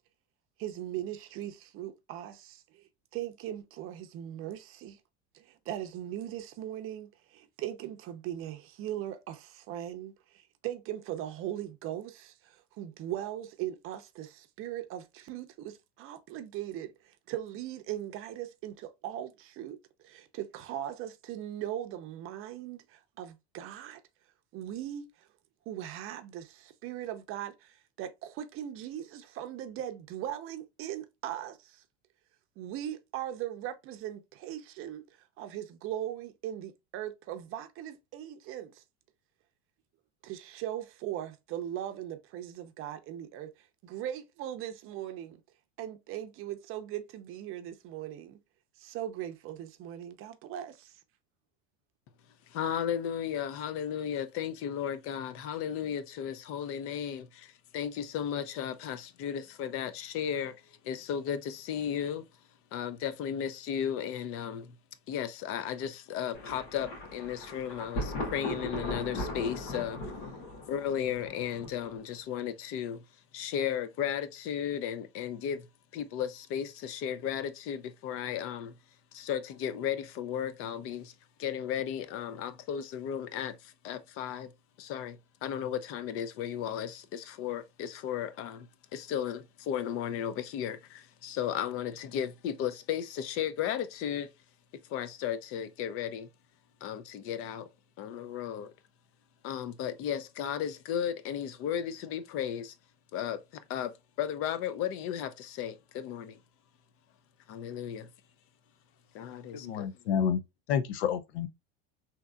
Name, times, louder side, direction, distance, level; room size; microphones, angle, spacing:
voice 1, 0.6-5.0 5.3-19.8 20.0-24.0 24.5-25.3 25.7-31.8 32.6-35.0 35.4-38.8 40.2-45.4 45.8-48.4 48.8-51.0, right 11 dB, 40° right, 0.6 m, -39 dB
voice 2, 52.5-62.3 62.7-64.8 65.1-70.0 70.7-73.0 73.3-75.7 75.9-78.8 79.1-81.1 81.4-84.5 84.8-94.3 94.9-96.3 96.8-97.7 98.0-98.7 99.4-102.7 103.1-106.4 107.5-108.1 109.1-109.9, left 9 dB, 45° left, 0.5 m, -35 dB
Thunder, 66.3-72.2, left 2 dB, 60° left, 1.9 m, -38 dB
voice 3, 109.6-110.4 110.7-111.5, left 8 dB, 90° left, 0.6 m, -29 dB
3.6 x 2.8 x 2.2 m
supercardioid pair, 130°, 32 cm